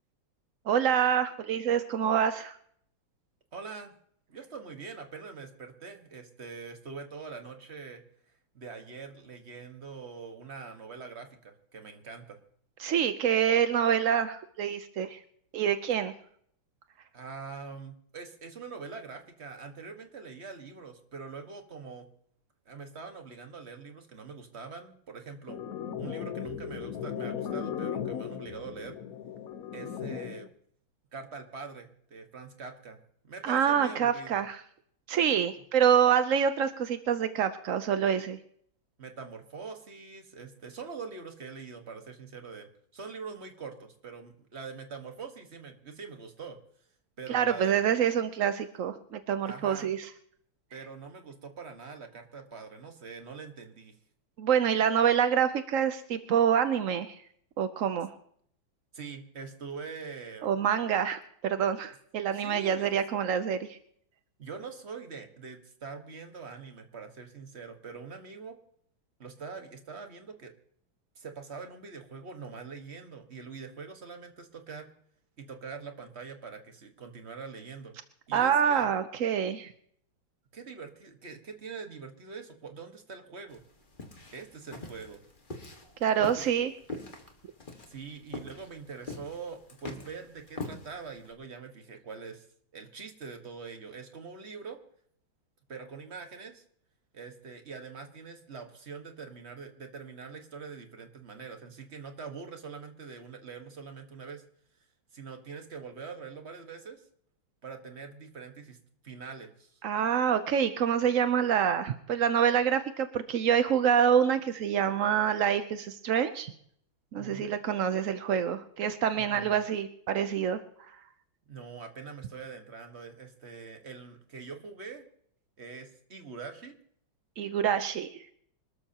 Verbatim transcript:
Hola, Ulises, ¿cómo vas? Hola, yo estoy muy bien, apenas me desperté. Este, estuve toda la noche de ayer leyendo una novela gráfica que me encanta. Sí, ¿qué novela leíste? ¿Y de quién? Am, es, es una novela gráfica. Anteriormente leía libros, pero luego como me estaban obligando a leer libros que no me gustaban. Por ejemplo, un libro que nunca me gusta, me ha gustado, pero que me han obligado a leer es eh, Carta al Padre de Franz Kafka. Me parecía muy Ah, aburrido. Kafka. Sí, pero ¿has leído otras cositas de Kafka o solo ese? Metamorfosis, este, son los dos libros que he leído, para ser sincero de él. Son libros muy cortos, pero la de Metamorfosis sí me, sí me gustó. Pero Claro, la pues de, ese sí es un clásico, ajá, Metamorfosis. pero no me gustó para nada la carta de padre, no sé, no la entendí. Bueno, ¿y la novela gráfica es tipo anime? ¿O cómo? Sí, estuve, O manga, perdón. El anime ya sí, sería como la serie. yo no soy de, de estar viendo anime, para ser sincero, pero un amigo lo estaba, vi- estaba viendo que se pasaba en un videojuego nomás leyendo, y el videojuego solamente es tocar y tocar la pantalla para que se continuara leyendo. Y yo decía, Ah, ok. qué divertido, qué, qué tiene de divertido eso. ¿Cu- ¿Dónde está el juego? Este es el juego. Claro, sí. Sí, y luego me interesó pues ver de qué trataba y luego ya me fijé cuál es el chiste de todo ello. Es como un libro pero con imágenes, este, y además tienes la opción de terminar, de, de terminar la historia de diferentes maneras. Así que no te aburres solamente de una- leerlo solamente una vez, sino tienes que volver a leerlo varias veces para tener diferentes his- finales. Ah, ok. ¿Y cómo se llama la, pues la novela gráfica? Porque yo he jugado una que se llama Life is Strange. No sé si Ujú. la conoces el juego, que es también algo No, así parecido. no, apenas me estoy adentrando. Este, el que yo jugué es Higurashi. Higurashi.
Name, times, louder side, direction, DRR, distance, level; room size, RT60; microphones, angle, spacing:
voice 1, 0.7-2.6 12.8-15.2 15.5-16.1 33.4-34.6 35.1-38.4 47.3-50.1 54.4-57.2 57.6-58.1 60.4-63.8 78.3-79.7 86.0-86.7 109.8-116.5 117.1-120.6 127.4-128.2, right 8 dB, 65° right, 10 dB, 0.8 m, -26 dB
voice 2, 3.5-3.9 4.3-8.0 8.5-12.4 17.1-22.1 22.6-25.6 26.0-28.9 29.7-30.5 31.1-34.4 39.0-46.6 47.2-47.7 49.5-49.9 50.7-54.0 58.9-60.6 62.3-63.2 64.4-68.6 69.2-70.5 71.1-74.9 75.4-78.0 78.3-78.9 80.5-83.6 84.3-85.2 86.3-86.4 87.9-92.5 92.7-94.8 95.7-96.6 97.1-104.4 105.1-107.1 107.6-108.8 109.0-109.8 117.1-117.5 119.2-119.7 121.5-125.1 125.6-126.8, right 5 dB, 35° right, 5 dB, 1.7 m, -44 dB
sound 1, 25.5-30.5, left 9 dB, 60° left, 1.0 m, -37 dB
sound 2, 83.5-91.3, left 3 dB, 25° left, 1.7 m, -44 dB
26.0 x 13.0 x 2.9 m, 0.65 s
omnidirectional pair, 2.2 m